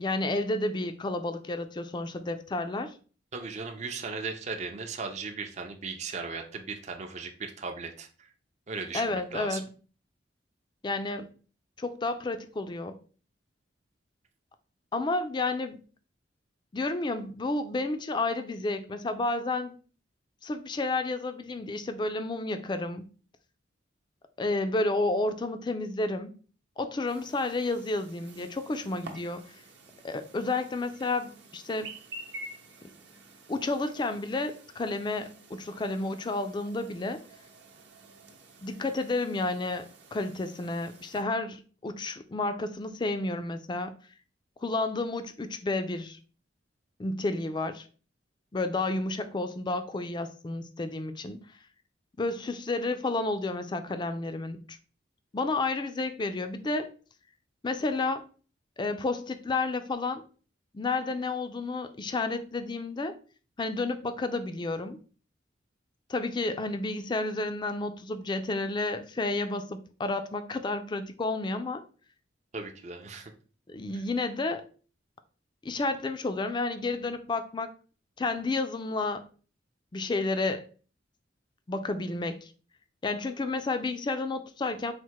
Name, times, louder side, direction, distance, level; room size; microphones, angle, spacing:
voice 1, 0.0-2.9 8.9-9.7 10.8-11.3 11.8-13.0 14.9-15.8 16.7-19.8 20.4-23.0 24.4-26.3 26.8-29.4 30.0-31.9 32.8-32.9 33.5-37.2 38.6-43.9 44.6-46.2 47.0-47.9 48.5-51.4 52.2-54.8 55.3-56.9 57.6-58.2 58.8-60.3 60.7-63.2 63.6-65.0 66.1-71.8 73.7-74.7 75.6-77.7 78.2-79.2 79.9-80.7 81.7-82.5 83.0-84.9, left 2 dB, 25° left, 0.3 m, -31 dB
voice 2, 3.3-8.3 8.7-9.6 72.5-73.3 73.9-74.0, right 4 dB, 35° right, 0.5 m, -37 dB
Chirp tweet, 27.1-41.2, right 2 dB, 60° right, 0.8 m, -50 dB
4.3 x 2.1 x 4.4 m
head